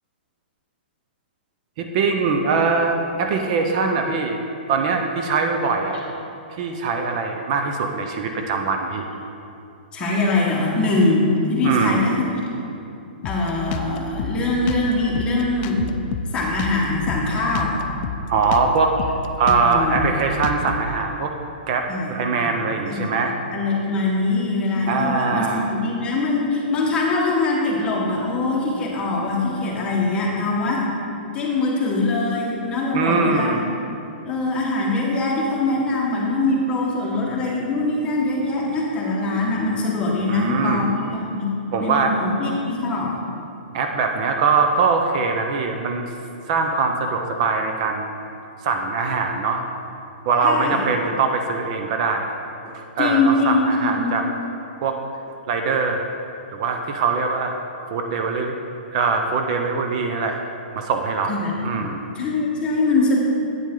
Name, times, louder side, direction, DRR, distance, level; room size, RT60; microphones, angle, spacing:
voice 1, 1.8-4.4 4.7-6.0 6.5-9.0 11.6-12.1 18.3-18.9 19.4-21.3 21.7-23.3 24.9-25.8 32.9-33.6 40.2-40.9 41.7-42.1 43.7-46.1 46.5-48.1 48.6-49.6 50.3-52.3 52.7-54.2 54.8-55.0 55.5-56.1 56.5-57.6 57.9-58.5 58.9-60.4 60.8-61.3 61.6-62.1, right 4 dB, 45° right, 4 dB, 0.6 m, -22 dB
voice 2, 9.9-12.7 13.2-15.8 16.3-17.8 19.5-20.0 21.9-22.1 22.4-22.6 22.9-23.1 23.5-30.9 31.3-33.5 34.2-41.5 41.8-43.1 50.4-50.9 53.0-54.1 61.3-61.8 62.1-63.2, left 2 dB, 20° left, -4 dB, 1.4 m, -22 dB
Drum kit, 13.2-20.9, left 5 dB, 35° left, 0.5 m, -29 dB
8.9 x 7.3 x 3.8 m, 2.6 s
hypercardioid pair, 150°, 6 cm